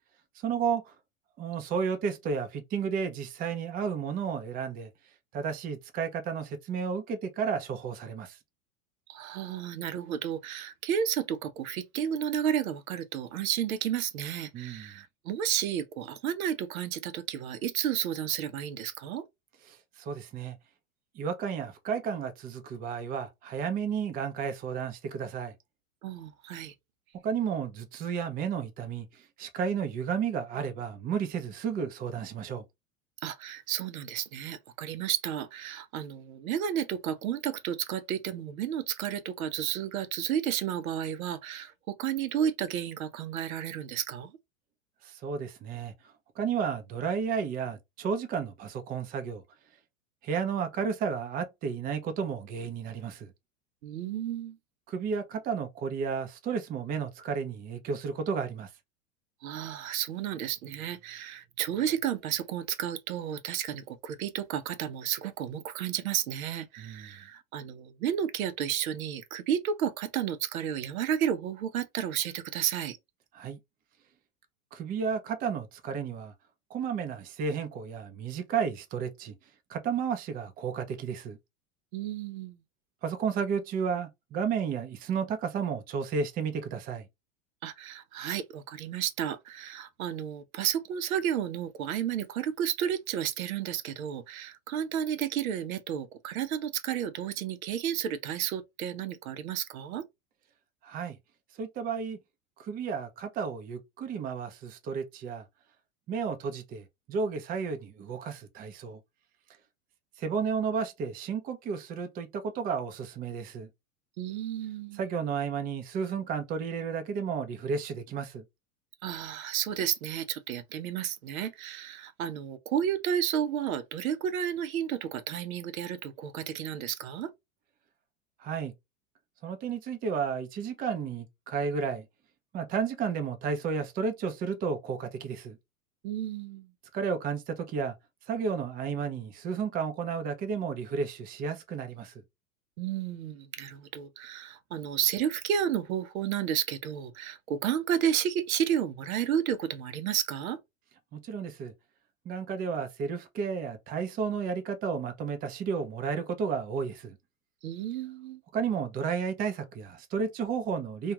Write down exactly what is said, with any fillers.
その後、うん応用テストやフィッティングで実際に合うものを選んで、正しい使い方の説明を受けてから処方されます。はあ、なるほど。検査とかこうフィッティングの流れが分かると安心できますね。うん、もしこう合わないと感じたときはいつ相談すればいいんですか？そうですね。違和感や不快感が続く場合は、早めに眼科へ相談してください。ああ、はい。他にも頭痛や目の痛み、視界の歪みがあれば、無理せずすぐ相談しましょあ、そうなんですね。わかりました。あの、メガネとかコンタクトを使っていても目の疲れとか頭痛が続いてしまう場合は、他にどういった原因が考えられるんですか？う。そうですね。他にはドライアイや長時間のパソコン作業、部屋の明るさが合っていないことも原因になります。うーん。首や肩のこりやストレスも目の疲れに影響することがあります。ああ、そうなんですね。長時間パソコンを使うと、確かにこう首とか肩もすごく重く感じますね。うん、あの、目のケアと一緒に首とか肩の疲れを和らげる方法があったら教えてください。はい。首や肩の疲れには、こまめな姿勢変更や短いストレッチ、肩回しが効果的です。うーん。パソコン作業中は画面や椅子の高さも調整してみてください。あ、はい、わかりました。あの、パソコン作業のこう合間に軽くストレッチはしてるんですけど、簡単にできる目とこう体の疲れを同時に軽減する体操って何かありますか？はい。そういった場合、首や肩をゆっくり回すストレッチや、目を閉じて上下左右に動かす体操、背骨を伸ばして深呼吸するといったことがおすすめです。うーん。作業の合間に数分間取り入れるだけでもリフレッシュできます。ああ、そうですね。ちょっとやってみますね。あの、こういう体操はどれぐらいの頻度とかタイミングでやると効果的なんですか？はい。その点については、いちじかんにいっかいぐらい、まあ、短時間でも体操やストレッチをすると効果的です。うーん。疲れを感じた時や作業の合間に数分間行うだけでもリフレッシュしやすくなります。うーん、なるほど。あの、セルフケアの方法なんですけど、こう眼科で資資料をもらえるということもありますか？もちろんです。眼科ではセルフケアや体操のやり方をまとめた資料をもらえることが多いです。うーん。他にもドライアイ対策やストレッチ方法のリーフ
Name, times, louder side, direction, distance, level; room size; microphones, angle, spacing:
voice 1, 0.4-0.9 1.4-4.9 5.3-8.4 14.5-14.9 19.7-20.6 21.1-25.5 27.2-32.6 45.0-45.9 46.4-49.4 50.2-53.3 54.9-58.7 66.8-67.1 73.3-73.6 74.7-76.3 76.7-79.4 79.7-81.4 83.0-87.1 100.8-101.2 101.6-102.2 102.6-105.4 106.1-109.0 110.2-113.7 114.9-118.4 128.4-128.7 129.4-132.1 132.5-135.6 136.9-137.9 138.3-142.1 151.1-151.7 152.3-157.2 158.5-161.1, right 6 dB, 20° right, 0.4 m, -32 dB
voice 2, 9.1-19.2 26.0-26.7 33.2-44.3 53.8-54.6 59.4-73.0 81.9-82.6 87.6-100.1 114.2-115.0 119.0-127.3 136.0-136.7 142.8-150.6 157.6-158.4, right 9 dB, 80° right, 0.6 m, -32 dB
2.3 x 2.3 x 2.8 m
hypercardioid pair, 105°, 42 cm